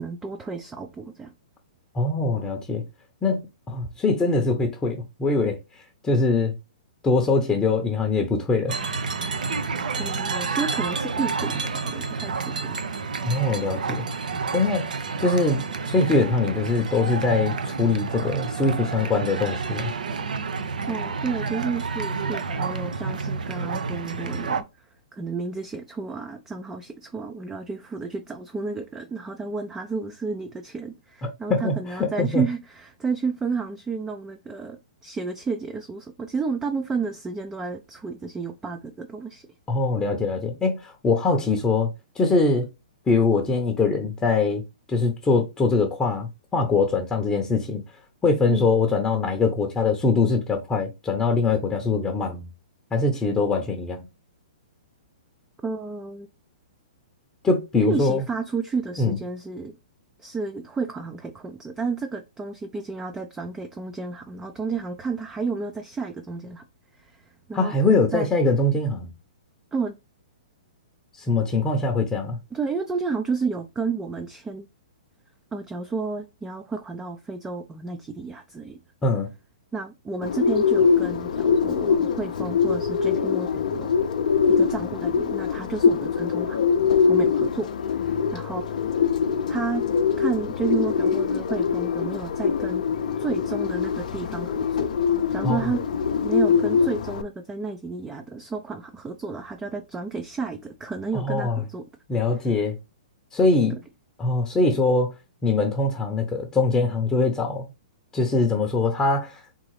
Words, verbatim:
能多退少补这样。哦，了解。那哦，所以真的是会退哦，我以为就是多收钱就银行也不退了。嗯，有些可能是预定的，不太确定。哦，了解。那就是所以基本上你就是都是在处理这个 Swift 相关的东西吗？哦，对，就是处理这个还有像是刚刚说的，可能名字写错啊，账号写错啊，我们就要去负责去找出那个人，然后再问他是不是你的钱，然后他可能要再去再去分行去弄那个写个切结书什么。其实我们大部分的时间都在处理这些有 bug 的东西。哦，了解了解。哎，我好奇说，就是比如我今天一个人在就是做做这个跨跨国转账这件事情，会分说我转到哪一个国家的速度是比较快，转到另外一个国家速度比较慢，还是其实都完全一样？嗯，就比如说发出去的时间是、嗯、是汇款行可以控制，但是这个东西毕竟要再转给中间行，然后中间行看他还有没有在下一个中间行，他还会有在下一个中间行。嗯，什么情况下会这样啊？对，因为中间行就是有跟我们签，呃，假如说你要汇款到非洲呃奈及利亚之类的，嗯，那我们这边就有跟假如说汇丰或者是 J P Morgan 一个账户在里面，那他就是我们的传统行，我们有合作，然后他看 J P Morgan 或者是汇丰有没有在跟最终的那个地方合作，假如说他没有跟最终那个在奈及利亚的收款行合作的，他就要再转给下一个可能有跟他合作的。哦、了解，所以哦，所以说你们通常那个中间行就会找，就是怎么说，他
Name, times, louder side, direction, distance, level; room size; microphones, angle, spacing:
voice 1, 0.0-1.3 9.9-12.8 20.9-24.7 25.1-39.5 48.5-48.6 55.6-56.3 57.9-59.8 60.2-66.6 66.9-67.2 67.5-67.7 68.1-68.3 69.7-70.0 72.5-74.7 75.5-78.8 79.7-83.9 84.5-86.6 87.1-88.8 89.5-89.8 90.2-92.8 93.2-94.9 95.3-95.8 96.2-101.8 103.7-103.8, right 4 dB, 10° right, 0.4 m, -31 dB
voice 2, 1.9-2.8 3.2-6.6 7.0-8.7 13.2-14.0 14.5-14.9 15.2-19.9 31.2-32.4 39.7-42.7 43.1-47.8 48.2-52.5 52.9-54.1 57.4-58.2 59.0-59.2 67.5-69.1 71.1-72.4 79.0-79.3 95.4-95.7 101.1-101.6 102.1-102.8 103.3-103.8 104.2-105.1 105.4-107.7 108.1-109.6, left 3 dB, 15° left, 0.7 m, -23 dB
sound 1, 8.7-24.6, right 4 dB, 80° right, 0.7 m, -29 dB
Bird, 80.2-97.2, left 6 dB, 70° left, 0.5 m, -23 dB
3.8 x 3.7 x 3.1 m
hypercardioid pair, 130°, 4 cm